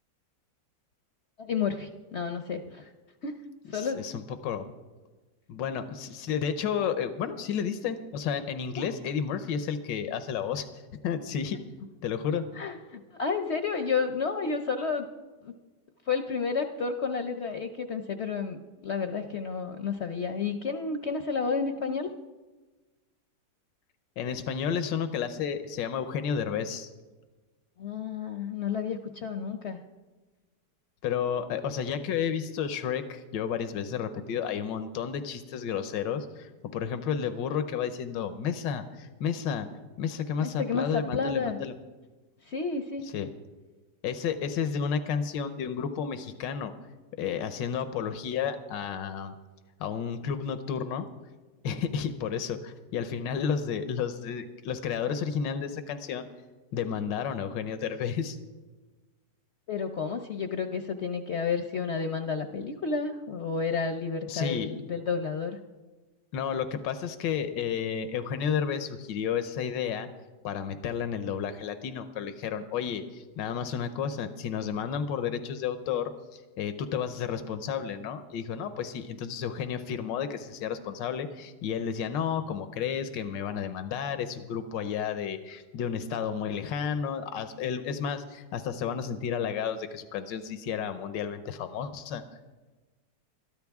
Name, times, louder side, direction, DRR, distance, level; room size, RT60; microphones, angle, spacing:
voice 1, 1.4-2.9 3.2-3.4 3.7-4.0 8.8-8.9 12.6-15.1 15.4-15.5 16.1-22.1 27.8-29.8 40.4-41.6 42.5-43.1 59.7-65.6, left 5 dB, 60° left, 7 dB, 0.7 m, -31 dB
voice 2, 3.7-4.7 5.5-11.6 12.0-12.4 24.2-26.9 31.0-39.7 40.0-41.7 43.0-43.3 44.0-46.7 47.2-49.3 49.8-51.1 51.6-56.3 56.7-58.4 64.3-64.7 66.3-70.1 70.4-92.2, left 7 dB, 90° left, 10 dB, 1.5 m, -32 dB
21.5 x 13.5 x 3.5 m, 1.3 s
omnidirectional pair, 1.9 m